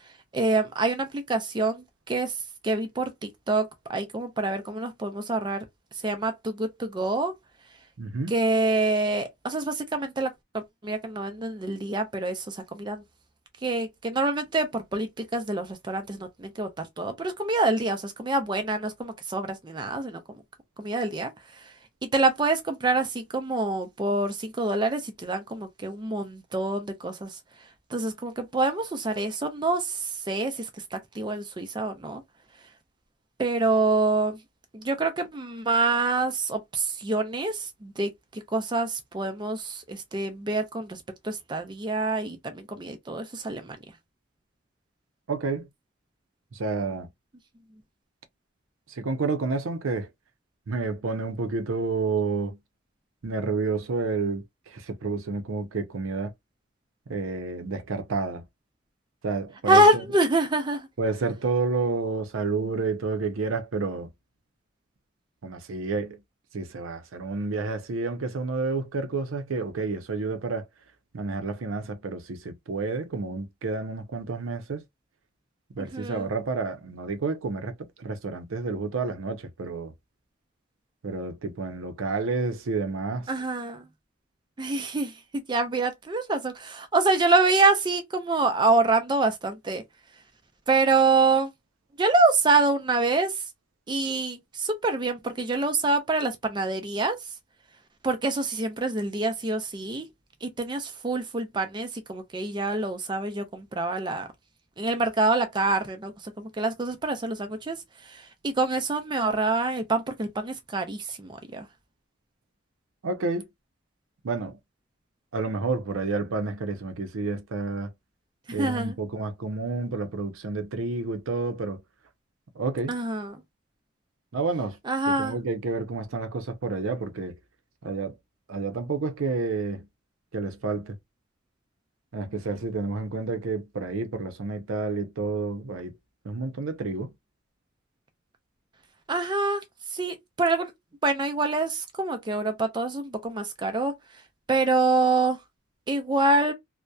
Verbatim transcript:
Eh, hay una aplicación que es que vi por TikTok, ahí como para ver cómo nos podemos ahorrar. Se llama Too Good To Go, Ujú. que, o sea, es básicamente la comida que no venden del día, pero es, o sea, comida que, que normalmente por políticas de los restaurantes no tienen que botar todo, pero es comida del día, o sea, es comida buena, no es como que sobras ni nada, sino como co- comida del día. Y te la puedes comprar así como por cinco dólares y te dan como que un montón de cosas. Entonces, como que podemos usar eso. No sé si es que está activo en Suiza o no, pero yo creo que más opciones de qué cosas podemos este, ver con respecto a estadía y también comida y todo eso es Alemania. Ok, o sea, sí concuerdo con eso, aunque me pone un poquito nervioso el que se produce como que comida eh, descartada. O sea, puede ser, puede ser todo lo salubre y todo lo que quieras, pero aún así, eh, si se va a hacer un viaje así, aunque sea uno debe buscar cosas que, ok, eso ayuda para manejar las finanzas, pero si se puede, como aún quedan unos cuantos meses, ver si se Ujú. ahorra para, no digo de comer resta- restaurantes de lujo todas las noches, pero, pero tipo en locales y demás. Ajá. Ya, mira, tienes razón. O sea, yo lo veía así como ahorrando bastante. Pero yo lo he usado una vez y súper bien, porque yo lo usaba para las panaderías, porque eso sí siempre es del día sí o sí, y tenías full, full panes y como que ahí ya lo usaba y yo compraba la, en el mercado la carne, ¿no? O sea, como que las cosas para hacer los sándwiches, y con eso me ahorraba el pan porque el pan es carísimo allá. Ok, bueno, a lo mejor por allá el pan es carísimo, aquí sí ya está eh, un poco más común por la producción de trigo y todo, pero ok. Ajá, No, bueno, supongo ajá, que hay que ver cómo están las cosas por allá, porque allá, allá tampoco es que, que les falte. En especial si tenemos en cuenta que por ahí, por la zona de Italia y todo, hay un montón de trigo. ajá, sí, por algún, bueno, igual es como que Europa todo es un poco más caro, pero igual.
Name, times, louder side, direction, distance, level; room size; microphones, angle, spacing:
voice 1, 0.3-5.6 6.0-7.3 8.3-13.0 13.6-20.2 20.8-21.7 22.0-32.2 33.4-34.4 34.7-43.8 59.7-60.9 75.8-76.3 83.3-83.9 84.6-89.8 90.7-91.5 92.0-93.4 93.9-97.2 98.0-100.1 100.4-104.3 104.8-111.7 118.5-119.0 122.9-123.3 124.9-125.4 139.1-139.6 139.9-140.7 141.0-143.9 144.5-145.4 145.9-146.5, right 2 dB, 20° right, 0.4 m, -26 dB
voice 2, 8.0-8.3 45.3-45.7 46.5-47.1 48.9-50.1 50.7-52.6 53.2-56.3 57.1-58.4 59.2-60.0 61.0-64.1 65.4-66.2 66.5-70.7 71.1-74.8 75.7-79.9 81.0-83.3 113.0-113.5 114.2-114.6 115.3-117.9 118.5-121.8 122.5-122.9 124.3-124.8 125.1-127.4 127.8-128.2 128.5-129.9 130.3-131.0 132.1-135.9 136.2-137.1, right 3 dB, 85° right, 0.5 m, -30 dB
2.7 x 2.1 x 2.2 m
head